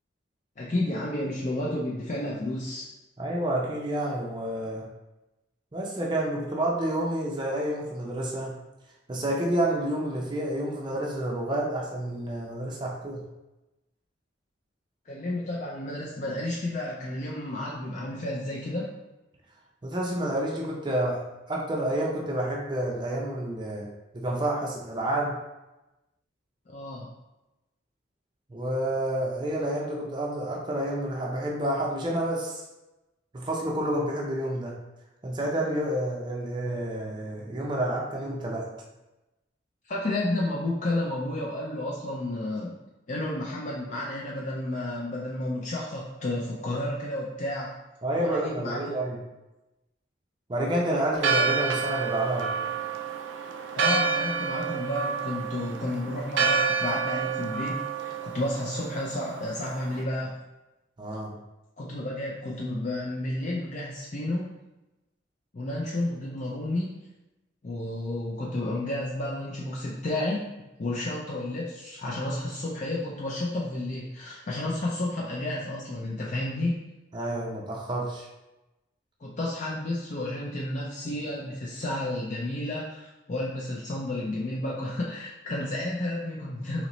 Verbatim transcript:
اكيد يا عم، هي مش لغات وبيدفع لها فلوس. ايوه اكيد يعني و... بس كان كنت بقضي يومي زي اي يوم في المدرسة. بس اكيد يعني اليوم اللي فيه يوم في مدرسة اللغات احسن من مدرسة حكومة. كلمني طيب عن المدرسة منقريش دي بقى، كان اليوم معاك بيبقى عامل فيها ازاي كده؟ مدرسة المدارس دي كنت اكتر ايام كنت بحب الايام اللي اللي كان فيها حصة العاب. اه. وهي الايام دي كنت اكتر اكتر ايام بنح- بحبها، مش انا بس، الفصل كله كان بيحب اليوم ده. كان ساعتها اليو... ال- ال- يوم الالعاب كان يوم تلات. فاكر يا ابني لما ابوك كلم ابويا وقال له اصلا آه، انه محمد معانا هنا، بدل ما بدل ما هو متشحطط في القاهرة كده وبتاع، ايوه وانا جيت بدل ما يجي، معاك. ايوه. بعد كده نقلت تقريبا السنة اللي بعدها. اه نقلت معاك والله، كنت كنا بنروح مع بعض، كنت بعدي عليك في البيت. كنت بصحى الصبح يا صاح- يا صاحبي اعمل ايه بقى؟ اه. كنت ببقى جاي، كنت ببقى من بالليل مجهز فينو ولانشون وجبنه رومي، وكنت ببقى مجهز بقى اللانش بوكس بتاعي والشنطه واللبس عشان اصحى الصبح. ايه كنت بشطف بالليل عشان اصحى الصبح ابقى جاهز اصلا، انت فاهمني. ايوه ما تأخرش. كنت اصحى البس واجنتن نفسي، البس الساعه الجميله والبس الصندل الجميل بقى. كان ساعتها يا ابني كنت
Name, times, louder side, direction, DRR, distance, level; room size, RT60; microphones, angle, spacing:
voice 1, 0.6-2.9 15.1-18.9 26.7-27.1 39.9-42.8 43.1-47.7 48.2-49.0 53.7-60.3 61.8-64.6 65.5-67.0 67.6-76.8 79.2-86.9, left 1 dB, 40° left, -4 dB, 0.4 m, -31 dB
voice 2, 3.2-4.9 5.7-8.5 9.1-13.2 19.8-23.9 24.1-25.4 28.5-32.6 33.3-34.8 35.2-38.7 48.0-49.2 50.5-52.7 61.0-61.3 77.1-78.3, right 1 dB, 25° right, -2 dB, 0.5 m, -29 dB
Church bell, 51.1-60.0, right 5 dB, 75° right, 0.4 m, -29 dB
4.0 x 3.1 x 3.0 m, 1.0 s
head